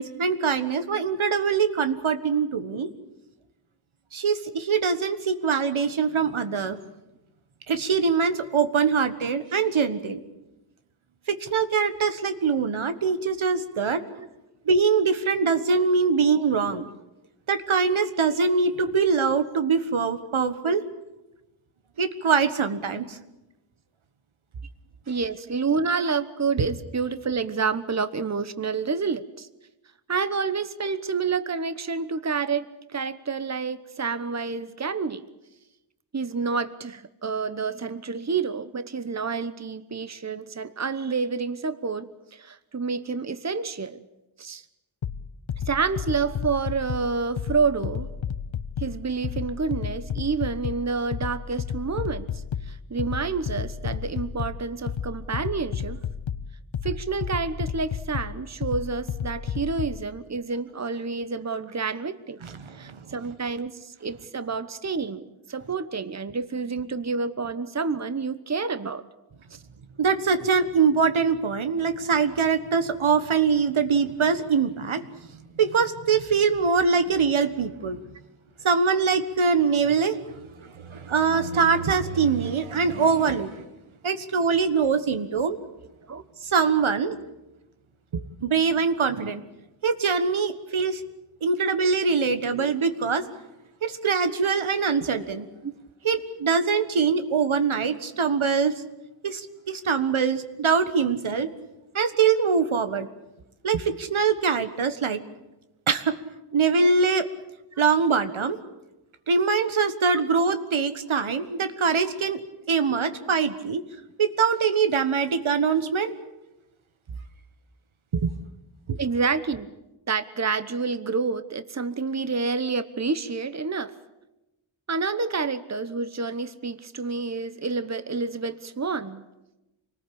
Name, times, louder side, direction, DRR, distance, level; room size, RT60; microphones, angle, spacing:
voice 1, 0.0-2.9 4.1-6.8 7.7-10.2 11.3-14.0 14.6-16.8 17.5-20.8 22.0-23.2 62.4-63.1 70.0-75.0 75.6-78.0 78.6-80.2 80.6-83.7 84.0-85.6 86.4-87.2 88.1-89.4 89.8-91.0 91.4-93.2 93.8-95.5 96.0-98.7 99.2-101.5 101.9-103.1 103.6-105.2 105.9-106.2 106.5-107.3 107.8-108.6 109.3-112.4 112.7-113.8 114.2-116.1 118.1-118.3 118.9-119.0, right 5 dB, 85° right, 9 dB, 1.5 m, -23 dB
voice 2, 25.1-29.5 30.1-35.2 36.1-44.0 44.4-44.6 45.7-48.1 48.8-56.0 56.8-62.4 62.7-69.0 69.5-69.6 86.1-86.2 92.6-92.8 95.1-95.3 95.6-95.7 97.1-97.2 107.7-107.8 119.0-119.8 120.1-123.9 124.9-129.2, right 4 dB, 35° right, 13 dB, 1.1 m, -29 dB
sound 1, 45.0-60.0, left 7 dB, 75° left, 0.9 m, -32 dB
25.5 x 19.5 x 8.7 m, 0.98 s
wide cardioid pair, 65°, 47 cm